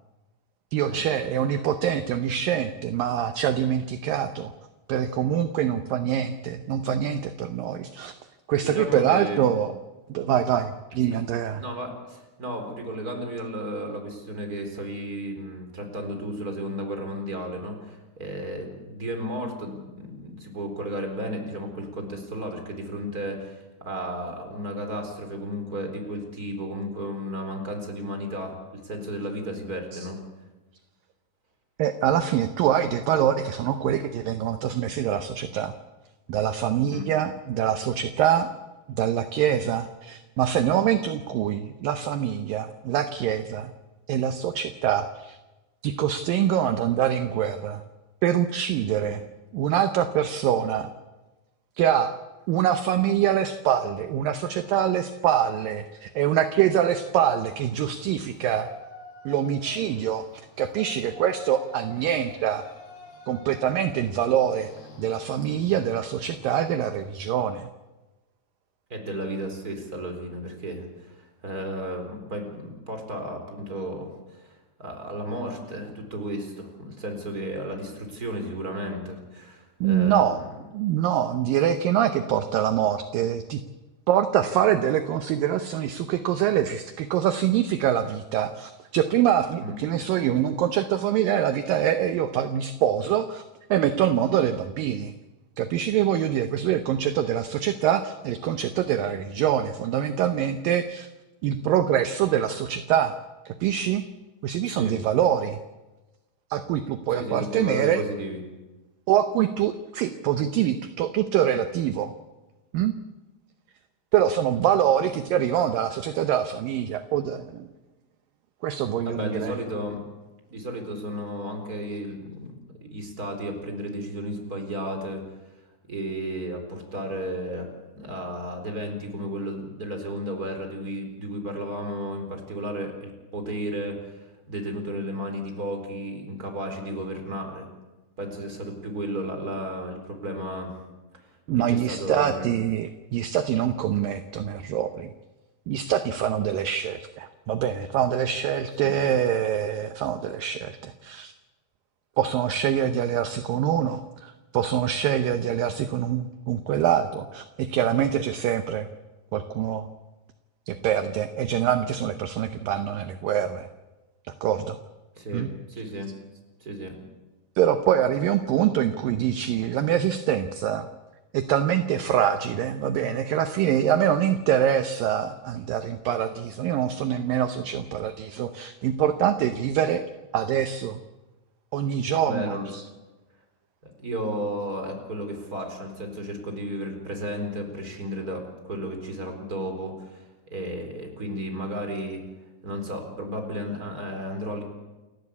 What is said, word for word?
Dio c'è, è onnipotente, onnisciente, ma ci ha dimenticato, perché comunque non fa niente, non fa niente per noi. Questa qui Diciamo che peraltro, vai, vai, dimmi Andrea. No, va- no, ricollegandomi al- alla questione che stavi mh, trattando tu sulla seconda guerra mondiale, no? Eh, Dio è morto, mh, si può collegare bene, diciamo, a quel contesto là, perché di fronte a una catastrofe comunque di quel tipo, comunque una mancanza di umanità, il senso della vita si perde, no? E alla fine tu hai dei valori che sono quelli che ti vengono trasmessi dalla società, dalla Mm. famiglia, dalla società, dalla Chiesa. Ma se nel momento in cui la famiglia, la Chiesa e la società ti costringono ad andare in guerra per uccidere un'altra persona che ha una famiglia alle spalle, una società alle spalle e una chiesa alle spalle che giustifica l'omicidio, capisci che questo annienta completamente il valore della famiglia, della società e della religione. E della vita stessa alla fine, perché eh, poi porta appunto a- alla morte tutto questo, nel senso che alla distruzione sicuramente. Ehm, No, no, direi che non è che porta alla morte, ti porta a fare delle considerazioni su che cos'è l'esist- che cosa significa la vita. Cioè, prima, che ne so io, in un concetto familiare la vita è eh, io pa- mi sposo e metto al mondo dei bambini. Capisci che voglio dire? Questo è il concetto della società e il concetto della religione, fondamentalmente il progresso della società, capisci? Questi qui sono dei sì, valori a cui tu puoi sì, sì, sono dei valori appartenere positivi. o a cui tu, sì, positivi, tutto, tutto è relativo, mm? Però sono valori che ti arrivano dalla società e dalla famiglia. O da- Questo voglio Vabbè, di dire. solito, di solito sono anche il- gli stati a prendere decisioni sbagliate e a portare ad eventi come quello della seconda guerra di cui, di cui parlavamo, in particolare il potere detenuto nelle mani di pochi incapaci di governare. Penso sia stato più quello la- la- il problema che Ma c'è gli stato. stati, gli stati non commettono errori, gli stati fanno delle scelte, va bene, fanno delle scelte, fanno delle scelte. Possono scegliere di allearsi con uno, possono scegliere di allearsi con, un- con quell'altro e chiaramente c'è sempre qualcuno che perde e generalmente sono le persone che vanno nelle guerre, d'accordo? Mm? Sì, sì, sì, sì, sì. Però poi arrivi a un punto in cui dici la mia esistenza è talmente fragile, va bene, che alla fine a me non interessa andare in paradiso, io non so nemmeno se c'è un paradiso, l'importante è vivere adesso, ogni Vabbè, giorno. non- io è quello che faccio, nel senso cerco di vivere il presente a prescindere da quello che ci sarà dopo e quindi magari, non so, probabile and- eh, andrò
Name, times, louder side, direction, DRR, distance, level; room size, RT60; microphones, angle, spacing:
voice 1, 0.7-4.5 4.9-8.2 8.5-9.7 10.1-11.6 29.9-30.1 31.8-35.7 36.3-38.5 38.9-43.7 44.1-45.4 45.8-47.8 48.2-49.2 49.5-50.9 51.8-52.2 52.5-58.7 59.3-62.7 63.3-64.7 65.0-67.7 79.8-80.4 80.7-83.6 84.1-93.4 93.7-95.1 95.6-101.1 101.4-103.2 103.5-104.0 104.4-105.6 106.5-108.0 109.1-112.1 112.7-112.9 114.1-117.7 118.6-119.5 141.5-145.1 145.7-151.3 152.2-158.9 159.3-159.9 160.7-163.7 164.4-164.8 165.3-165.5 167.6-170.9 171.3-180.0 180.3-181.0 181.7-182.8, right 10 dB, 75° right, 9 dB, 2.2 m, -24 dB
voice 2, 8.6-9.4 11.1-11.2 11.6-30.2 36.9-37.1 49.0-49.1 68.9-80.4 89.6-89.8 104.6-105.0 107.1-108.4 115.0-115.1 119.0-120.0 120.5-122.6 122.9-125.2 125.9-127.7 127.9-137.7 138.2-140.7 141.7-142.5 148.8-148.9 165.2-166.1 166.6-166.9 182.2-182.7 183.8-192.2 192.6-194.6, equal, 20° right, 4 dB, 4.3 m, -33 dB
Yell, 56.9-67.1, left 3 dB, 70° left, 5.8 m, -48 dB
29.0 x 15.0 x 8.4 m, 1.1 s
omnidirectional pair, 4.8 m